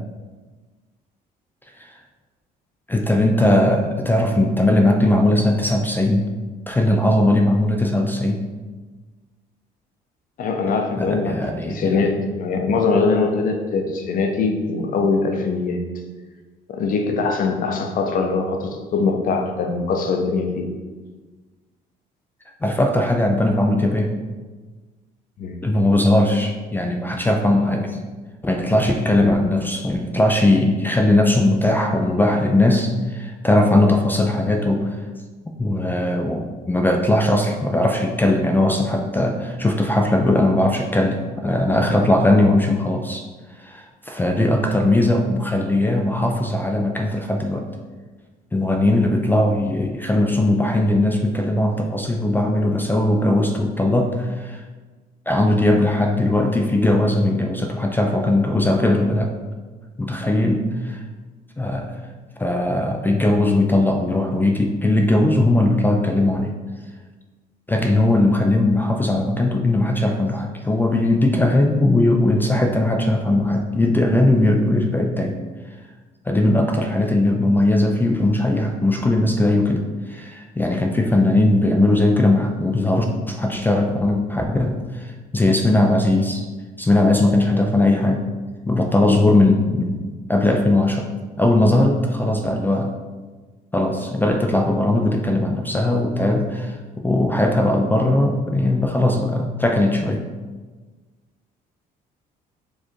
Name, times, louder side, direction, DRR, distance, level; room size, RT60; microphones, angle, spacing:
voice 1, 2.9-6.3 6.7-8.4 11.0-12.0 22.6-24.1 25.6-28.0 28.4-35.0 35.6-43.2 43.6-47.7 48.5-54.6 55.3-59.3 60.0-61.0 61.6-61.9 62.4-66.5 67.7-75.4 76.3-86.4 86.8-88.2 88.7-90.0 90.3-91.1 91.4-92.9 93.7-96.8 97.0-100.2, left 1 dB, 10° left, 2 dB, 0.4 m, -19 dB
voice 2, 10.4-11.4 11.6-15.8 16.7-20.7 25.4-25.6, left 4 dB, 55° left, 4 dB, 0.6 m, -22 dB
4.6 x 2.5 x 4.5 m, 1.3 s
cardioid pair, 110°, 17 cm